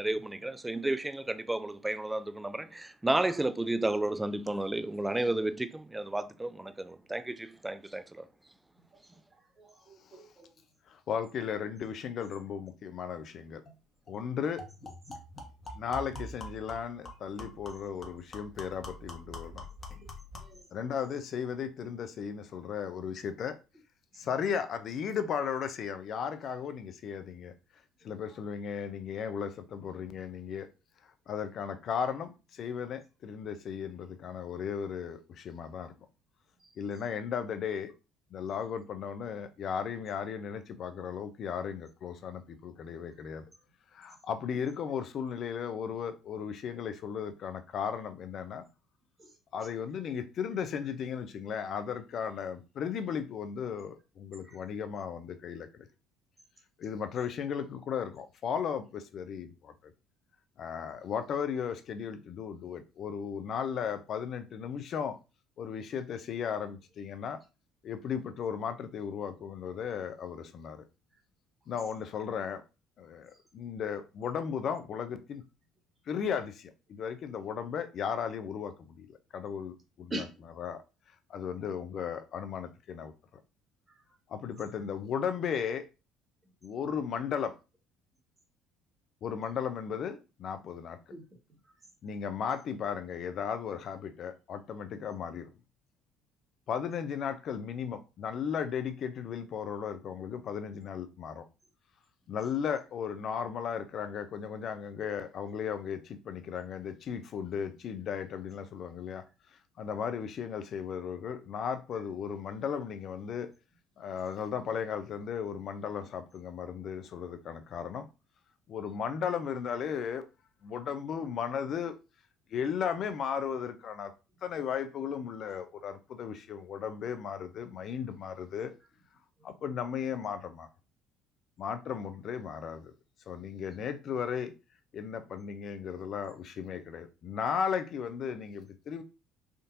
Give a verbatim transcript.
நிறைவு பண்ணிக்கிறேன். ஸோ இன்றைய விஷயங்கள் கண்டிப்பாக உங்களுக்கு பயனுள்ளதாக இருந்திருக்கும் நம்புறேன். நாளை சில புதிய தகவலோடு சந்திப்போம். உங்கள் அனைவரது வெற்றிக்கும் எனது வாழ்த்துக்களும் வணக்கங்களும். Thank you chief. தேங்க்யூ. தேங்க்ஸ் எல்லாம். வாழ்க்கையில் ரெண்டு விஷயங்கள் ரொம்ப முக்கியமான விஷயங்கள். ஒன்று, நாளைக்கு செஞ்சலான்னு தள்ளி போடுற ஒரு விஷயம் பேராபத்தை உண்டு வரணும். ரெண்டாவது, செய்வதை திருந்த செய்யன்னு சொல்கிற ஒரு விஷயத்த சரியாக அந்த ஈடுபாடோடு செய்யணும். யாருக்காகவும் நீங்கள் செய்யாதீங்க. சில பேர் சொல்லுவீங்க, நீங்கள் ஏன் இவ்வளோ சத்தம் போடுறீங்க, நீங்கள் அதற்கான காரணம் செய்வதை திருந்த செய்ய என்பதுக்கான ஒரே ஒரு விஷயமாக தான் இருக்கும். இல்லைன்னா எண்ட் ஆஃப் த டே இந்த லாக் அவுட் பண்ணவொன்னு யாரையும் யாரையும் நினச்சி பார்க்குற அளவுக்கு யாரும் இங்கே க்ளோஸான பீப்புள் கிடையவே கிடையாது. அப்படி இருக்கும் ஒரு சூழ்நிலையில் ஒருவர் ஒரு விஷயங்களை சொல்வதற்கான காரணம் என்னென்னா, அதை வந்து நீங்கள் திருந்த செஞ்சிட்டிங்கன்னு வச்சுங்களேன், அதற்கான பிரதிபலிப்பு வந்து உங்களுக்கு வணிகமாக வந்து கையில் கிடைக்கும். இது மற்ற விஷயங்களுக்கு கூட இருக்கும். Follow up is very important. What ever you schedule to two do it. ஒரு நாளில் பதினெட்டு நிமிஷம் ஒரு விஷயத்தை செய்ய ஆரம்பிச்சிட்டிங்கன்னா எப்படிப்பட்ட ஒரு மாற்றத்தை உருவாக்கும்ன்றதை அவர் சொன்னார். நான் ஒன்று சொல்கிறேன், இந்த உடம்பு தான் உலகத்தின் பெரிய அதிசயம். இது வரைக்கும் இந்த உடம்பை யாராலையும் உருவாக்க முடியல. கடவுள் உண்டாக்குனாரா, அது வந்து உங்கள் அனுமானத்துக்கே நான் விட்டுறேன். அப்படிப்பட்ட இந்த உடம்பே ஒரு மண்டலம். ஒரு மண்டலம் என்பது நாற்பது நாட்கள். நீங்கள் மாற்றி பாருங்கள், ஏதாவது ஒரு ஹேபிட்டை ஆட்டோமேட்டிக்காக மாறிடும். பதினஞ்சு நாட்கள் மினிமம். நல்ல டெடிக்கேட்டட் வில் பவரோடு இருக்கவங்களுக்கு பதினஞ்சு நாள் மாறும். நல்ல ஒரு நார்மலாக இருக்கிறாங்க, கொஞ்சம் கொஞ்சம் அங்கங்கே அவங்களே அவங்க சீட் பண்ணிக்கிறாங்க. இந்த சீட் ஃபுட்டு, சீட் டயட் அப்படின்லாம் சொல்லுவாங்க இல்லையா, அந்த மாதிரி விஷயங்கள் செய்பவர்கள் நாற்பது ஒரு மண்டலம் நீங்கள் வந்து, அதனால தான் பழைய காலத்துலேருந்து ஒரு மண்டலம் சாப்பிட்டுங்க மருந்து சொல்கிறதுக்கான காரணம். ஒரு மண்டலம் இருந்தாலே உடம்பு மனது எல்லாமே மாறுவதற்கான அத்தனை வாய்ப்புகளும் உள்ள ஒரு அற்புத விஷயம். உடம்பே மாறுது, மைண்டு மாறுது. அப்போ நம்மையே மாற்றமா மாற்றம் ஒன்றே மாறாது. ஸோ நீங்கள் நேற்று வரை என்ன பண்ணீங்கிறதெல்லாம் விஷயமே கிடையாது. நாளைக்கு வந்து நீங்கள் இப்படி திரும்பி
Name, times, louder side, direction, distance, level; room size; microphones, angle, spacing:
voice 1, 0.0-8.3, right 2 dB, 15° right, 0.4 m, -32 dB
voice 2, 9.3-10.5 15.1-15.2 15.7-15.8 19.9-21.2 24.1-24.3 28.0-28.4 36.6-37.1 43.1-43.3 49.2-49.7 54.4-54.7 71.1-71.2 73.3-73.4 80.1-80.3 83.9-84.2 84.5-84.6 86.4-86.5 91.1-91.4 91.6-91.7 111.9-112.0 129.4-129.5, right 1 dB, 30° right, 1.5 m, -47 dB
voice 3, 10.9-13.6 14.1-14.7 15.7-19.6 20.7-23.6 24.2-27.5 28.0-30.7 31.3-35.9 36.8-37.9 38.3-43.5 43.9-48.6 49.5-55.9 56.8-59.7 60.6-65.2 65.6-67.4 67.8-70.8 71.7-72.6 73.0-75.4 76.1-79.1 79.3-80.1 80.6-80.8 81.3-83.1 84.3-85.8 86.6-87.5 89.2-91.0 92.0-95.5 96.7-101.4 102.3-109.2 109.8-113.5 114.0-118.1 118.7-120.2 120.6-121.9 122.5-124.1 124.4-128.7 129.4-130.7 131.6-132.9 133.3-134.5 134.9-139.0, left 7 dB, 55° left, 0.5 m, -35 dB
sound 1, 13.7-13.8 14.1-14.2 14.6-20.6, left 1 dB, 35° left, 1.1 m, -45 dB
3.6 x 2.6 x 2.5 m
hypercardioid pair, 65°, 0 cm